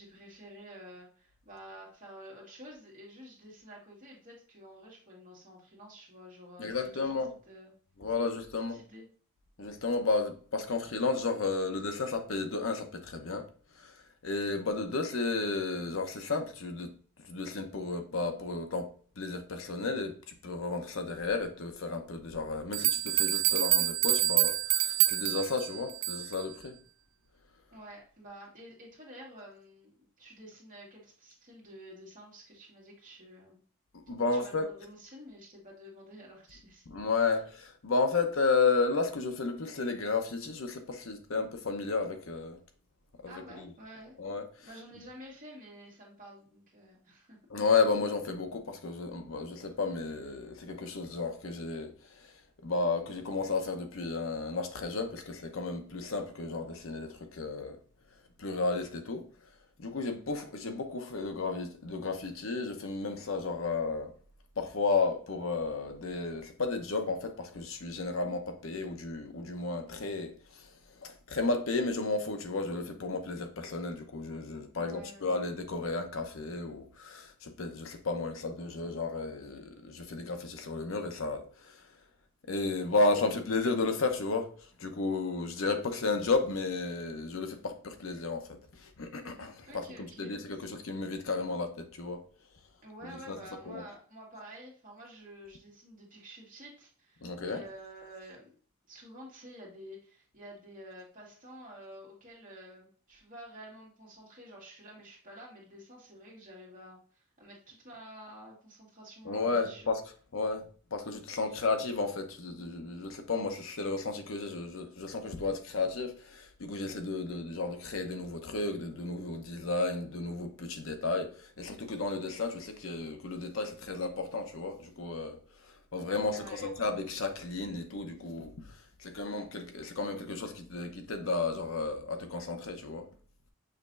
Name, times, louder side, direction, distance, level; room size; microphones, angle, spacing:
voice 1, 0.0-7.2 7.5-7.7 8.7-9.1 27.7-33.6 34.2-36.8 43.3-44.2 44.6-47.4 74.7-75.3 89.7-90.6 92.8-98.5 98.9-109.9 111.4-111.6 126.3-126.7, equal, 40° right, 1.9 m, -50 dB
voice 2, 6.6-7.3 8.0-8.8 9.6-13.5 13.7-16.9 17.2-18.9 19.2-26.8 34.1-34.7 36.9-42.6 43.2-43.7 44.2-44.7 47.5-52.3 52.6-57.8 58.4-59.3 59.8-64.1 64.6-70.7 71.0-81.9 82.5-84.5 84.8-88.5 88.7-92.2 93.1-93.4 93.7-93.8 97.2-97.6 109.2-133.1, left 3 dB, 70° left, 0.8 m, -33 dB
sound 1, 22.3-22.4 22.7-26.4, right 13 dB, 80° right, 0.5 m, -27 dB
6.7 x 3.1 x 2.5 m
head